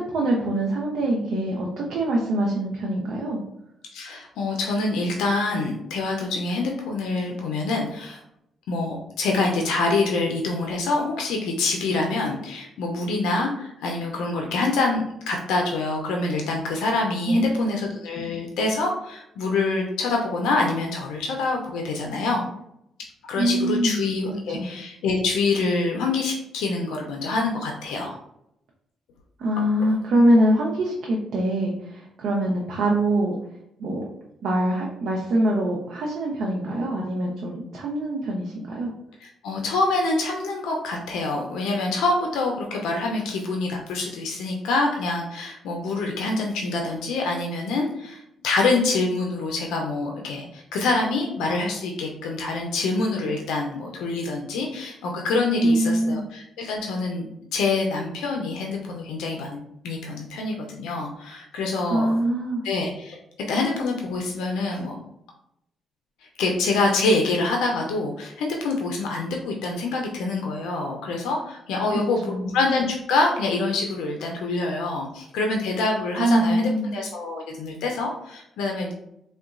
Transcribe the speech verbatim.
핸드폰을 보는 상대에게 어떻게 말씀하시는 편인가요? 어 저는 일단 대화 도중에 핸드폰을 보면은 뭐 제가 인제 자리를 이동을 해서 혹시 그게 집이라면 뭐 물이나 아니면 그런 걸 이렇게 한 잔 갖다 줘요. 그러면 일단 그 사람이 핸드폰에서 눈을 떼서 물을 쳐다보거나 아니면 저를 쳐다보게 되잖아요. 그런 식으로 음 주의 이게 그쵸. 예 주의를 환기시키는 거를 먼저 하는 것 같아요. 아 그러면은 환기시킬 때 그러면은 바로 뭐 말할 말씀으로 하시는 편인가요? 아니면 좀 참는 편이신가요? 어 처음에는 참는 것 같아요. 왜냐면 처음부터 그렇게 말을 하면 기분이 나쁠 수도 있으니까 그냥 뭐 물을 이렇게 한 잔 준다든지 아니면은 다른 질문으로 제가 뭐 이렇게 그 사람이 말을 할 수 있게끔 다른 질문으로 일단 뭐 돌리든지 어 그 그런 일이 있었어요. 음. 일단 저는 제 남편이 핸드폰을 굉장히 많이 보는 편이거든요. 그래서 아. 네. 일단 핸드폰을 보고 있으면은 뭐 이렇게 제가 제 얘기를 하다가도 핸드폰을 보고 있으면 안 듣고 있다는 생각이 드는 거예요. 그래서 그냥 "어 여보 물 물 그쵸. 한 잔 줄까?" 그냥 이런 식으로 일단 돌려요. 그러면 대답을 하잖아요, 음. 핸드폰에서 이제 눈을 떼서. 그다음에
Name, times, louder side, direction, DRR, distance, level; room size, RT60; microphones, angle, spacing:
voice 1, 0.0-3.4 17.3-17.8 23.4-24.0 24.5-24.6 29.4-33.3 33.8-34.0 34.4-38.9 55.6-56.2 61.9-62.6 72.3-72.5 76.2-76.9, right 1 dB, 70° right, -2 dB, 0.5 m, -23 dB
voice 2, 3.9-8.2 8.7-22.5 23.3-28.1 39.2-62.1 62.6-63.2 63.5-65.0 66.2-78.9, left 3 dB, 90° left, 1 dB, 0.4 m, -26 dB
3.7 x 2.1 x 2.4 m, 0.78 s
cardioid pair, 90°, 0 cm